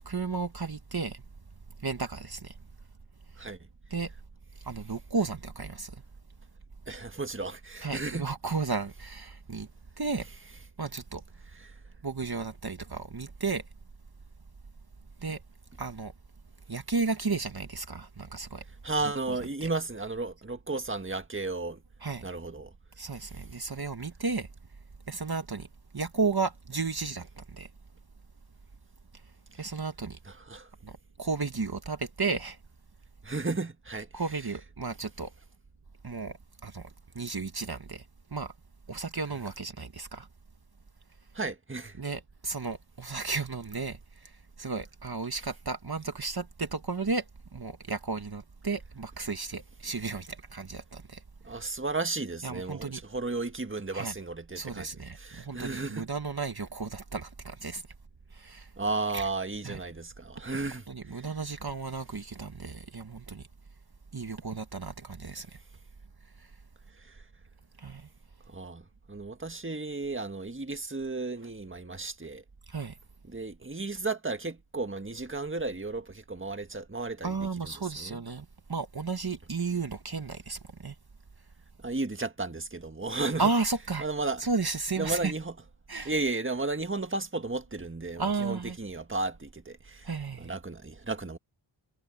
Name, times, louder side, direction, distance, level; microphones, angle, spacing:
voice 1, 0.0-1.2 1.8-2.5 3.9-4.1 4.6-6.0 7.8-9.7 10.0-10.3 10.8-11.2 12.0-13.6 15.2-15.4 15.8-16.1 16.7-18.6 19.3-19.7 22.0-22.3 23.0-24.5 25.1-25.7 25.9-27.7 29.6-30.2 30.8-32.6 34.1-35.3 36.0-36.4 36.6-36.9 37.1-38.0 38.3-38.5 38.9-40.3 42.0-44.3 44.6-47.2 47.5-51.2 52.4-53.0 53.9-54.1 54.5-57.8 58.3-58.7 59.1-59.3 59.6-59.8 60.9-63.5 64.1-65.5 66.4-66.5 67.8-68.1 72.7-72.9 77.2-80.9 83.4-84.0 84.4-85.3 85.9-86.1 88.2-88.8 90.0-90.5, right 4 dB, 50° right, 1.6 m, -33 dB
voice 2, 6.9-8.3 11.6-11.7 18.8-21.8 22.2-22.7 30.5-30.7 33.2-34.1 41.3-42.0 51.4-56.1 58.8-61.3 67.0-67.2 68.5-72.4 73.3-78.2 81.8-83.5 84.0-84.4 85.0-85.5 86.1-90.1 90.4-91.4, right 3 dB, 25° right, 1.7 m, -34 dB
wide cardioid pair, 65°, 48 cm